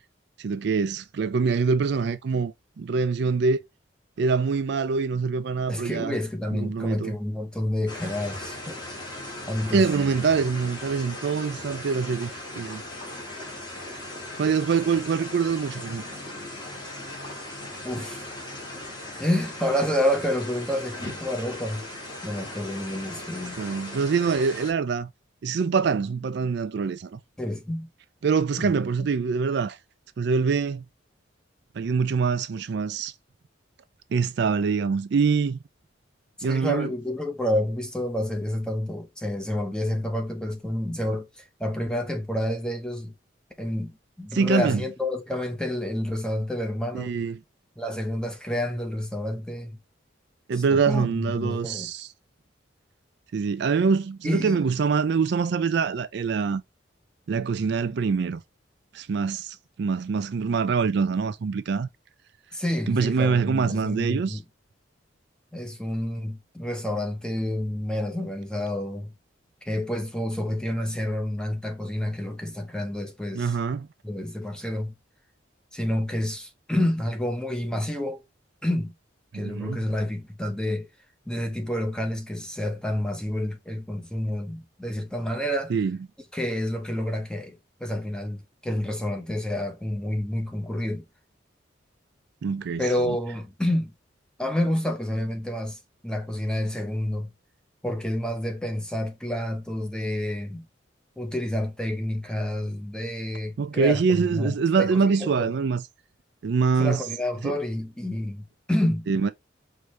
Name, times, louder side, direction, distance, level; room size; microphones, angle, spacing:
voice 1, 0.4-3.6 4.2-6.2 6.5-7.1 9.7-12.3 12.6-12.8 14.4-16.0 23.6-25.1 25.4-27.2 28.2-29.8 30.2-30.8 31.8-33.1 34.1-35.6 36.4-36.9 44.3-44.8 46.9-47.4 50.5-52.1 53.3-56.6 57.3-58.4 58.9-61.9 62.9-64.4 73.3-73.9 79.3-79.9 85.7-86.0 92.4-92.8 103.6-105.8 106.4-107.0 107.4-107.5 109.1-109.3, right 5 dB, 60° right, 0.4 m, -24 dB
voice 2, 5.7-8.8 9.5-9.9 17.8-18.2 19.2-21.8 22.2-23.6 27.4-27.9 28.6-28.7 29.0-29.1 36.4-43.1 43.6-47.2 47.8-49.8 50.6-51.9 54.2-54.6 62.5-64.4 65.5-69.1 69.6-73.6 74.0-74.9 75.7-78.2 78.6-78.9 79.3-80.9 81.3-85.7 86.3-91.0 92.8-93.9 94.4-97.3 97.8-100.7 101.2-105.5 106.8-109.1, left 1 dB, 5° left, 0.7 m, -29 dB
sound 1, 7.9-24.7, left 1 dB, 25° left, 1.4 m, -38 dB
4.8 x 2.7 x 3.1 m
head